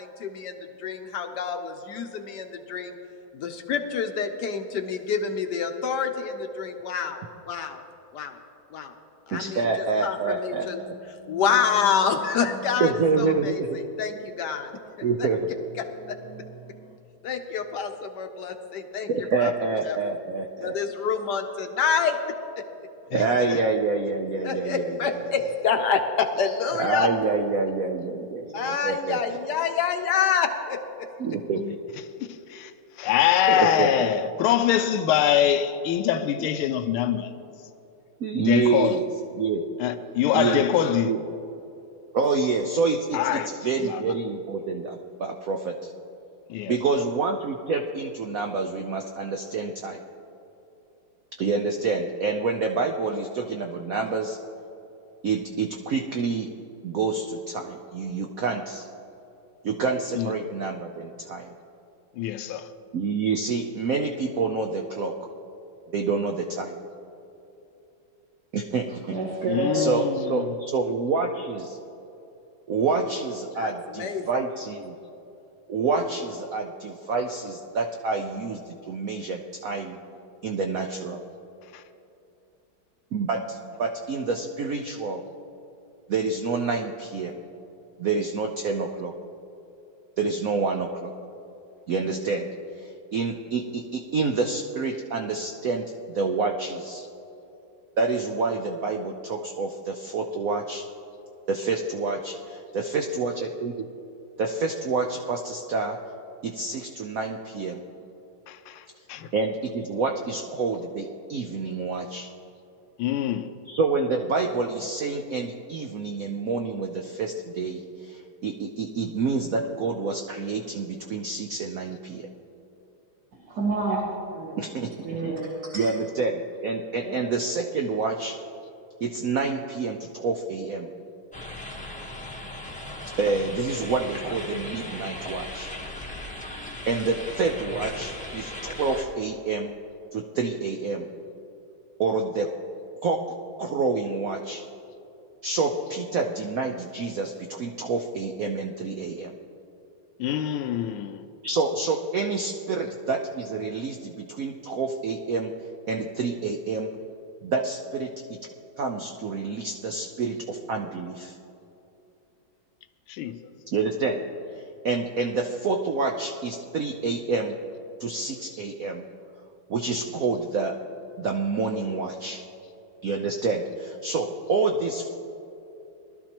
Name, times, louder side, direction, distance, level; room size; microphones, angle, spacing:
voice 1, 0.0-2.9 3.3-7.8 8.1-8.4 8.7-8.9 9.3-9.7 10.0-10.8 11.3-12.9 13.2-13.6 14.0-14.7 15.2-15.3 16.1-16.2 17.2-19.1 19.4-19.5 19.8-20.0 20.6-22.2 24.4-27.1 28.5-30.8 73.5-74.3, left 6 dB, 65° left, 1.2 m, -27 dB
voice 2, 9.3-10.7 12.8-13.8 15.0-15.4 19.1-20.7 23.1-25.0 26.8-29.4 31.2-31.6 33.5-34.1 38.2-39.1 39.4-39.6 40.3-40.7 41.0-41.2 42.1-45.9 46.7-50.0 51.4-54.4 55.2-56.5 56.8-58.9 59.6-61.5 62.9-65.1 65.9-66.8 68.5-69.0 69.7-70.0 70.3-71.8 72.7-74.9 75.7-78.6 78.9-80.0 80.4-81.2 83.1-85.2 86.1-87.4 88.0-89.1 90.2-91.1 91.9-92.5 92.8-97.0 98.0-100.8 101.5-103.9 104.4-106.0 106.4-107.8 109.3-112.3 113.7-122.3 124.6-124.9 125.2-125.3 125.7-128.3 129.0-130.9 133.2-135.7 136.9-139.8 140.1-141.1 142.0-142.5 143.0-143.2 143.6-144.6 145.4-149.3 151.4-155.5 155.9-156.9 157.4-158.4 158.8-161.4 163.7-164.2 164.8-167.6 168.0-169.1 169.7-170.7 171.2-172.4 173.0-175.2, right 4 dB, 80° right, 0.7 m, -27 dB
sound 1, 9.9-13.4 15.6-17.0, right 2 dB, 35° right, 1.5 m, -46 dB
voice 3, 23.1-23.6 31.5-32.1 32.5-32.7 33.0-37.3 38.3-39.0 39.8-41.1 43.1-43.5 43.8-44.0 46.5-47.0 60.1-60.3 62.2-62.7 69.5-70.6 81.7-81.8 108.5-108.8 109.1-109.3 113.0-113.5 150.2-151.2 163.1-163.4, left 10 dB, 85° left, 1.5 m, -24 dB
voice 4, 68.9-69.9 123.3-125.9 127.0-127.2, right 2 dB, 55° right, 2.3 m, -30 dB
sound 2, 131.3-139.0, left 1 dB, 5° left, 0.5 m, -37 dB
20.0 x 12.5 x 3.0 m
omnidirectional pair, 2.3 m